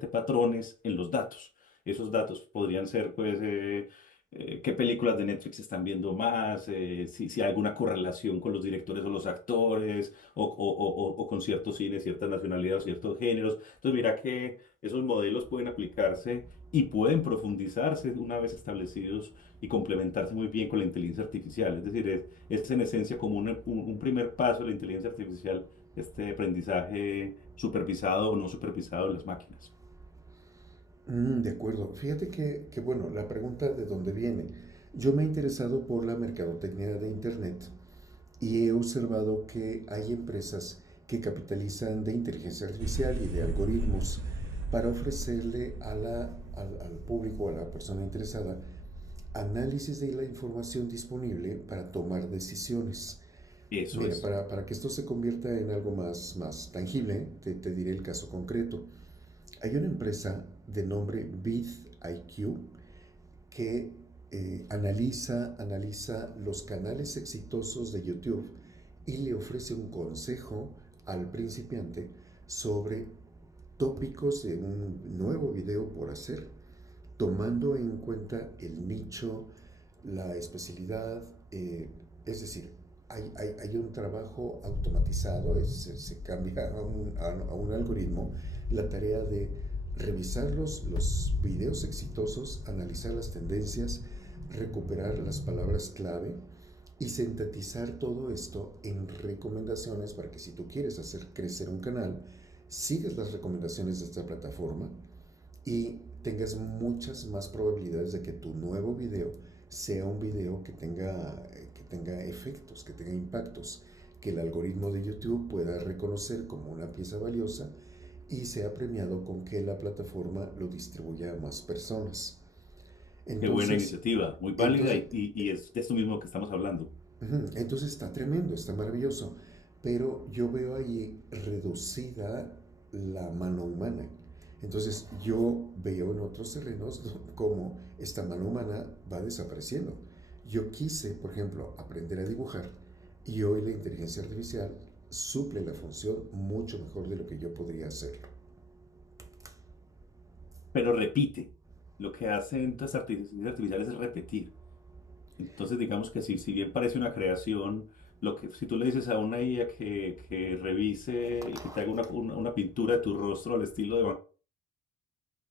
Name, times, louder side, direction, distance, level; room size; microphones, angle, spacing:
voice 1, 0.0-1.5 1.9-4.1 4.3-14.5 14.8-16.4 16.7-19.3 19.6-22.2 22.5-25.6 26.0-27.3 27.6-29.4 53.7-54.2 123.4-126.9 150.7-151.5 152.0-154.5 155.4-157.8 158.2-164.1, left 5 dB, 45° left, 0.5 m, -31 dB
voice 2, 31.1-37.8 38.4-48.8 49.3-53.2 53.9-59.0 59.6-62.9 63.5-68.7 69.1-73.2 73.8-76.6 77.2-79.7 80.0-82.8 83.1-89.7 89.9-96.7 97.0-105.1 105.6-122.4 123.3-123.9 124.6-125.0 127.2-132.7 132.9-140.1 140.4-142.8 143.3-148.3 149.4-149.5 155.5-155.6 161.4-161.8, right 2 dB, 15° right, 0.4 m, -34 dB
sound 1, 42.8-49.7, right 2 dB, 80° right, 0.5 m, -36 dB
sound 2, 84.6-95.8, left 1 dB, 20° left, 1.3 m, -34 dB
3.1 x 2.1 x 2.4 m
cardioid pair, 90°, 20 cm